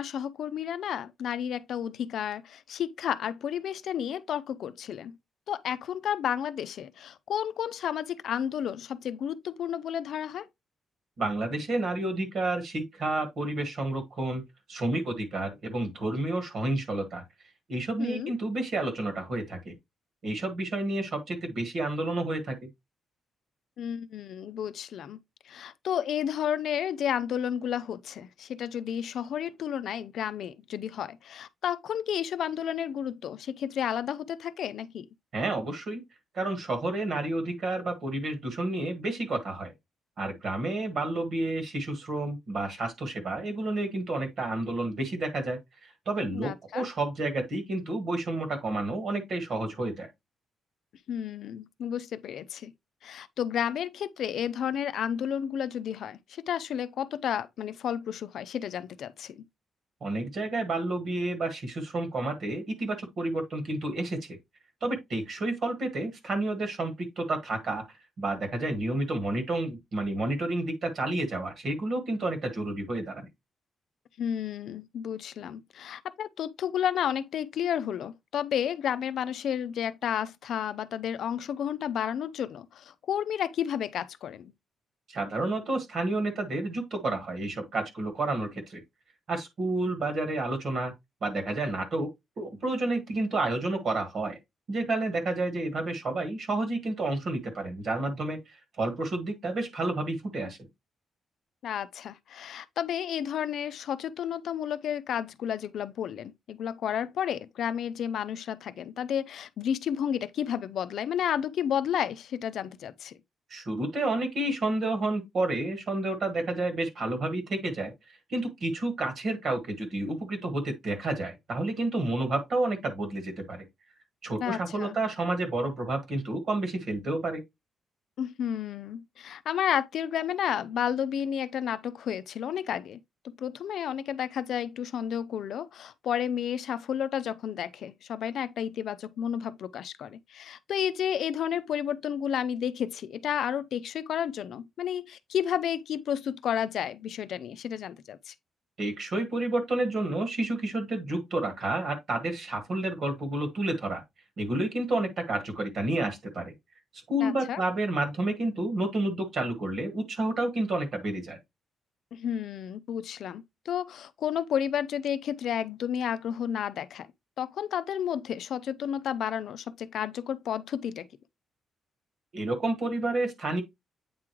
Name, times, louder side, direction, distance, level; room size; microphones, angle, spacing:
voice 1, 0.0-5.2 5.5-10.5 18.0-18.3 23.8-25.2 25.4-35.1 46.3-46.9 51.1-52.7 53.0-59.4 74.2-84.5 101.6-113.2 124.4-125.0 128.2-133.0 133.2-148.3 157.2-157.6 162.1-167.1 167.4-171.1, left 9 dB, 70° left, 0.5 m, -32 dB
voice 2, 11.2-14.4 14.7-17.2 17.7-19.7 20.2-22.6 35.3-36.0 36.3-39.7 40.2-50.1 60.0-64.3 64.8-67.8 68.2-73.2 85.1-88.8 89.3-90.9 91.2-92.1 92.4-94.4 94.7-100.6 113.5-123.6 124.2-127.4 148.8-154.0 154.4-156.5 157.1-161.4 172.3-173.6, right 2 dB, 50° right, 1.7 m, -30 dB
8.5 x 3.7 x 3.0 m
cardioid pair, 150°, 0 cm